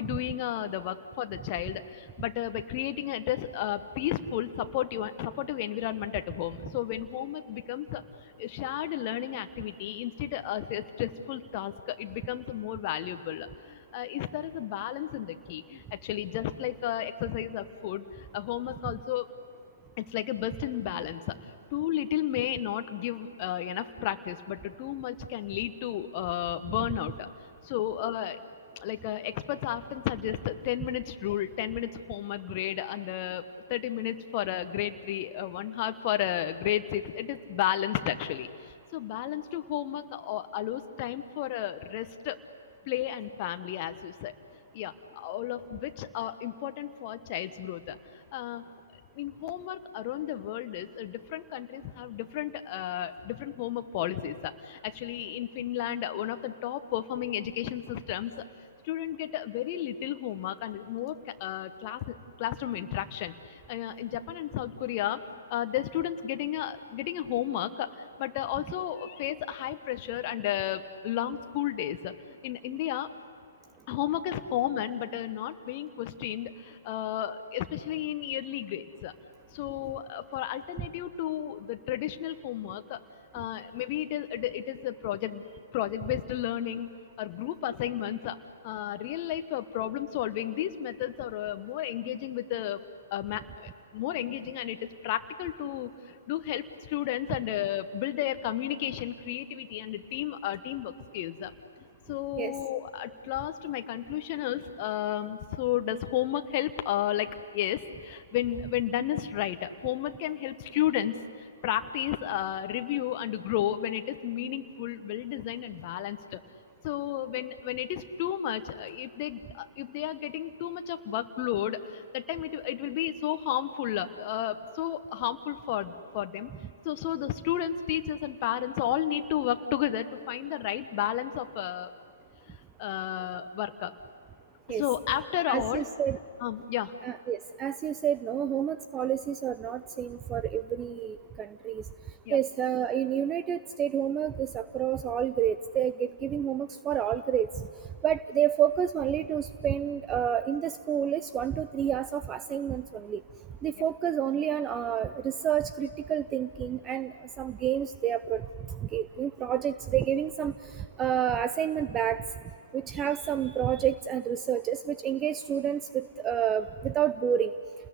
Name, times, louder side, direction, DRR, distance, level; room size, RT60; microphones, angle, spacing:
voice 1, 0.0-19.3 20.0-27.3 27.6-28.4 28.8-33.4 33.7-42.4 42.9-44.3 44.7-48.6 49.2-58.4 58.8-65.2 65.5-72.1 72.4-73.1 73.9-79.1 79.5-83.0 83.3-85.4 85.7-88.4 88.6-92.8 93.1-101.5 101.8-116.4 116.8-126.5 126.8-131.9 132.5-133.9 134.7-135.9 136.4-137.0 142.3-142.4, left 12 dB, 40° left, 7 dB, 1.2 m, -32 dB
voice 2, 135.5-136.2 137.0-141.8 142.3-147.5 148.0-153.2 153.6-162.2 162.7-167.5, right 9 dB, 20° right, 12 dB, 0.6 m, -29 dB
29.0 x 20.0 x 9.8 m, 2.5 s
figure-of-eight pair, 125°, 0 cm